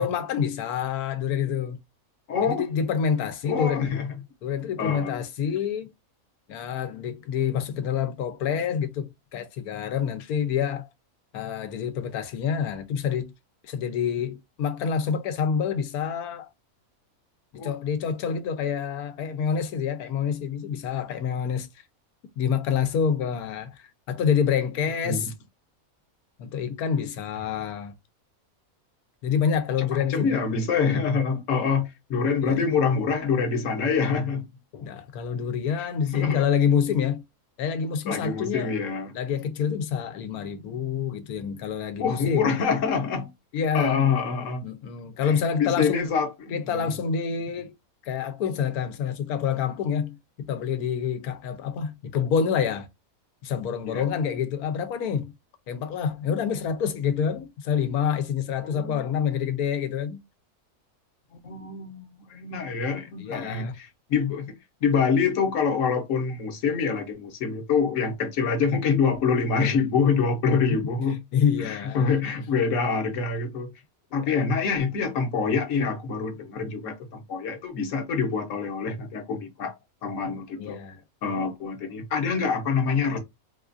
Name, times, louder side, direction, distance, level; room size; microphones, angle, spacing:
voice 1, 0.0-1.8 2.4-3.9 4.4-5.9 6.5-10.9 11.3-13.3 13.6-16.5 17.5-21.7 22.4-25.3 26.4-27.9 29.2-30.4 32.4-32.6 34.7-37.2 37.6-38.8 39.1-42.5 43.5-44.0 44.6-46.1 46.5-47.7 48.1-52.9 53.4-55.3 55.7-60.2 63.2-63.7 71.3-72.1 74.3-74.5 80.6-81.0, left 7 dB, 85° left, 1.2 m, -27 dB
voice 2, 2.3-2.7 3.4-4.1 4.8-5.1 17.6-17.7 25.0-25.3 29.9-34.5 35.8-36.5 38.1-39.1 42.0-43.3 43.7-44.7 45.2-46.9 53.9-54.0 58.6-59.0 61.4-64.6 64.8-71.2 71.6-73.7 74.1-80.8 81.2-83.2, left 5 dB, 65° left, 1.2 m, -26 dB
4.2 x 2.4 x 2.5 m
omnidirectional pair, 1.5 m